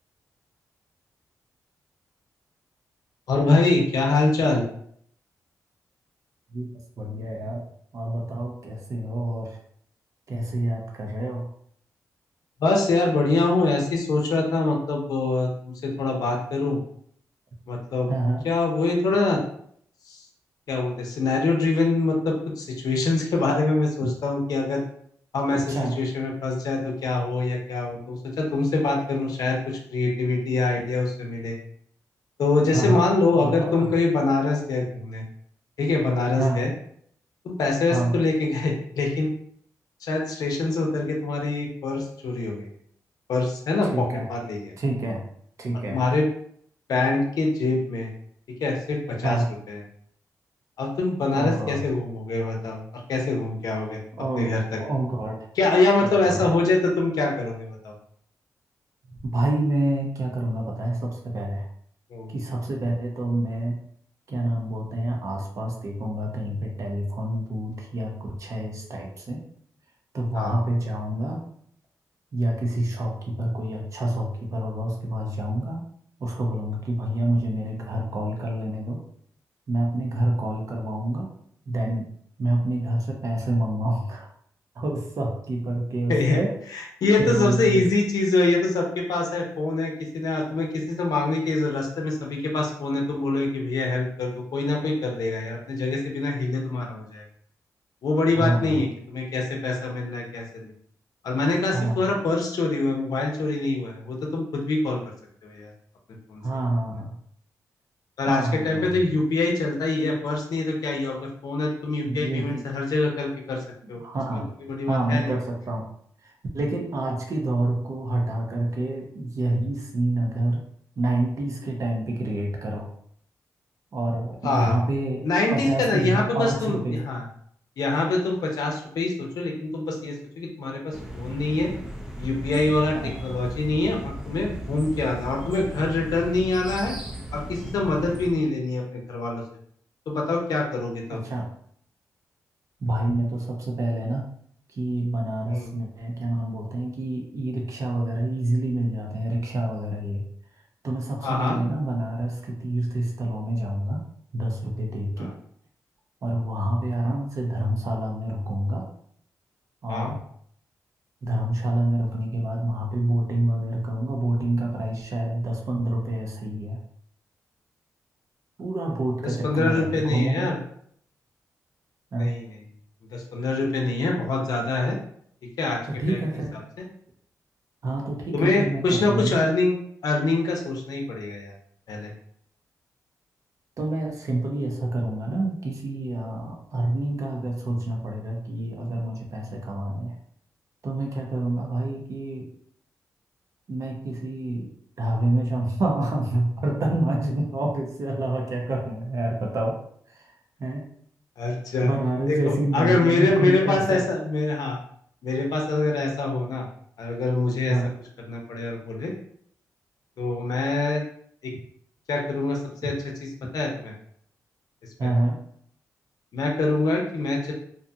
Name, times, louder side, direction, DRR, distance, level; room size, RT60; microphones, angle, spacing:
voice 1, 3.3-4.6 12.6-16.8 17.7-18.1 18.4-19.4 20.1-20.2 20.7-24.8 25.3-31.5 32.4-35.2 35.8-36.7 37.4-39.3 40.0-42.7 43.3-44.7 45.9-46.3 46.9-48.1 48.6-49.4 49.7-49.8 50.8-52.8 53.1-54.0 54.4-54.8 55.5-57.9 62.1-62.3 70.3-70.5 86.1-86.4 86.7-97.2 98.0-100.7 101.2-105.0 105.4-105.7 106.3-106.4 108.2-113.6 113.9-114.0 114.7-115.3 124.4-124.8 125.2-127.2 127.8-131.7 132.2-132.9 133.2-136.9 137.3-139.4 140.1-141.2 145.5-145.7 151.2-151.6 155.2-155.3 159.9-160.1 169.2-170.6 172.2-172.6 173.1-175.0 175.6-175.8 176.1-176.2 176.8-176.9 178.3-179.8 180.0-181.5 181.9-182.1 201.4-201.9 202.3-204.8 205.2-206.6 207.0-207.8 208.3-209.1 210.2-211.0 211.4-211.5 212.1-212.9 213.2-213.9 215.0-215.1 216.3-217.5, left 3 dB, 75° left, 1 dB, 0.7 m, -24 dB
voice 2, 7.0-7.6 7.9-9.6 10.3-11.5 18.1-18.5 24.0-24.1 25.5-26.0 32.7-33.1 33.4-33.9 36.4-36.6 37.9-38.1 43.8-44.3 44.8-45.2 45.6-46.0 49.2-49.5 51.3-51.8 54.2-54.5 54.8-55.4 56.0-56.5 59.2-61.7 62.3-63.8 64.3-69.4 70.1-71.4 72.3-75.8 76.2-79.0 79.7-81.3 81.7-82.1 82.4-84.3 84.8-86.5 87.2-87.8 98.3-98.8 101.7-102.1 106.4-107.1 108.3-109.0 112.0-112.7 114.0-114.5 114.9-115.9 116.2-120.6 121.0-122.9 123.9-127.0 132.9-133.2 141.1-141.5 142.8-144.3 144.8-150.2 150.8-154.0 154.3-155.3 156.2-158.9 159.8-160.2 161.2-166.8 168.6-170.5 172.1-172.3 175.9-176.6 177.8-179.4 183.8-190.1 190.8-192.5 193.7-194.7 195.0-199.8 200.1-200.3 200.6-200.8 201.8-204.0 206.0-206.1 207.7-208.0 215.0-215.4, right 1 dB, 55° right, 1 dB, 0.7 m, -27 dB
sound 1, 130.9-138.3, right 1 dB, 10° right, 0.5 m, -36 dB
2.6 x 2.4 x 2.7 m, 0.65 s
cardioid pair, 80°, 6 cm